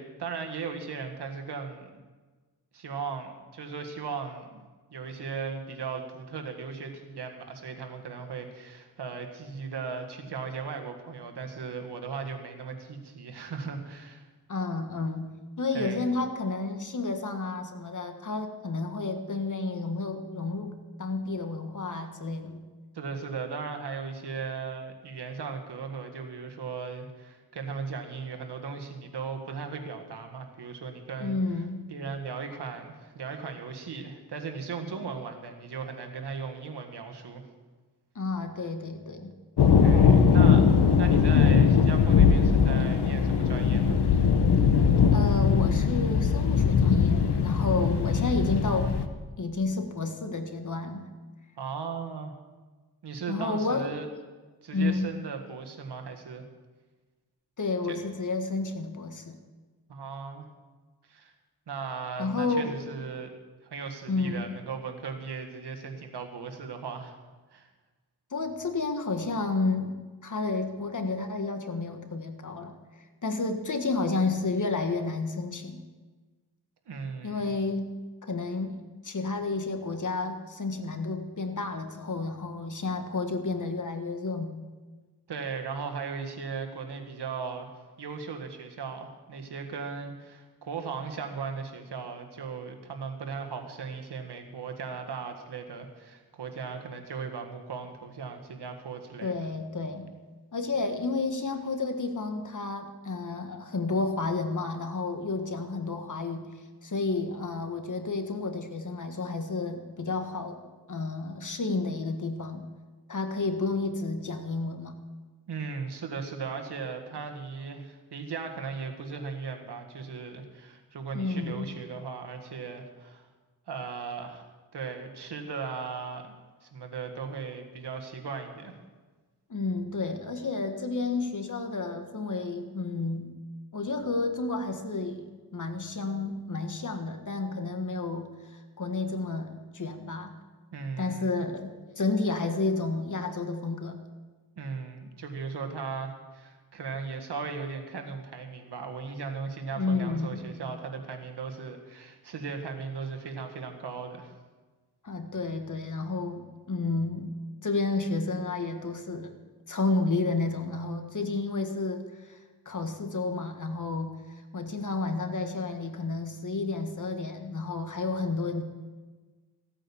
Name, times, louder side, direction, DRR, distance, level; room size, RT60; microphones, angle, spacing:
voice 1, 0.0-1.9 2.7-4.6 4.9-14.3 15.7-16.0 22.9-31.4 31.9-37.5 39.8-40.7 41.0-44.0 51.6-52.3 53.0-54.1 54.6-56.4 57.9-58.0 59.9-60.5 61.1-61.3 61.7-63.3 63.6-67.2 67.5-67.7 76.9-77.5 85.3-99.3 115.5-123.3 123.7-124.5 124.7-128.8 140.7-141.3 144.6-154.3, right 5 dB, 85° right, 5 dB, 1.7 m, -37 dB
voice 2, 14.5-15.3 15.6-22.6 31.2-31.9 38.1-39.3 45.1-49.0 49.4-51.1 53.3-53.9 54.7-55.1 57.6-59.4 62.2-62.8 64.1-64.4 68.3-69.9 70.2-72.7 73.2-75.8 77.2-78.0 78.3-84.6 99.2-100.1 100.5-106.5 106.8-112.6 113.1-115.0 121.1-121.7 129.5-133.3 133.7-140.3 141.0-144.0 149.8-150.5 155.0-157.4 157.6-159.3 159.7-162.4 162.6-164.2 164.5-168.6, left 3 dB, 50° left, 7 dB, 1.6 m, -31 dB
relámpago lightning lluvia rain, 39.6-49.1, left 6 dB, 80° left, 1.0 m, -21 dB
15.0 x 8.9 x 7.0 m, 1.3 s
wide cardioid pair, 75°, 39 cm